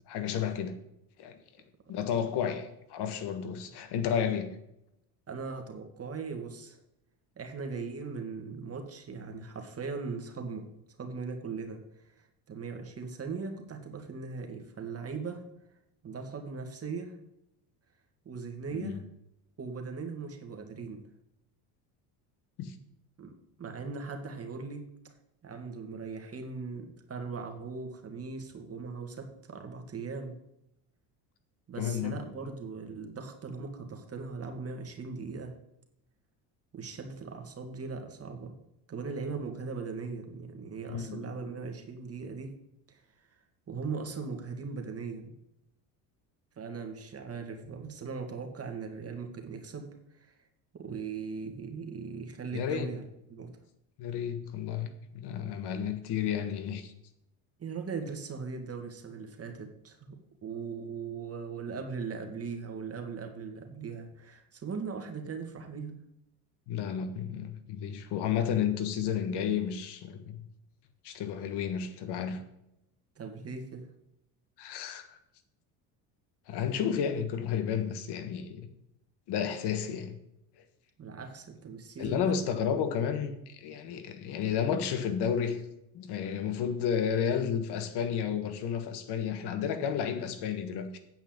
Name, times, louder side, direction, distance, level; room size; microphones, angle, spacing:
voice 1, 0.1-0.8 1.2-1.4 1.9-4.5 18.7-18.9 22.6-22.7 31.8-32.1 40.9-41.3 52.5-52.9 54.0-56.9 66.7-70.4 71.0-72.4 74.6-75.2 76.5-78.7 79.3-80.1 82.0-85.6 85.9-91.0, left 8 dB, 60° left, 1.5 m, -32 dB
voice 2, 5.3-6.8 7.4-10.7 11.0-15.4 16.0-17.1 18.3-19.0 19.6-21.0 23.2-23.3 23.6-24.9 25.4-30.4 31.7-35.5 36.7-38.5 38.9-42.5 42.9-43.0 43.7-45.3 46.6-49.9 50.1-50.3 50.7-53.0 53.3-53.6 57.6-66.0 73.2-73.9 81.0-82.4, right 4 dB, 30° right, 2.0 m, -39 dB
9.0 x 5.4 x 7.9 m
supercardioid pair, 85°, 45 cm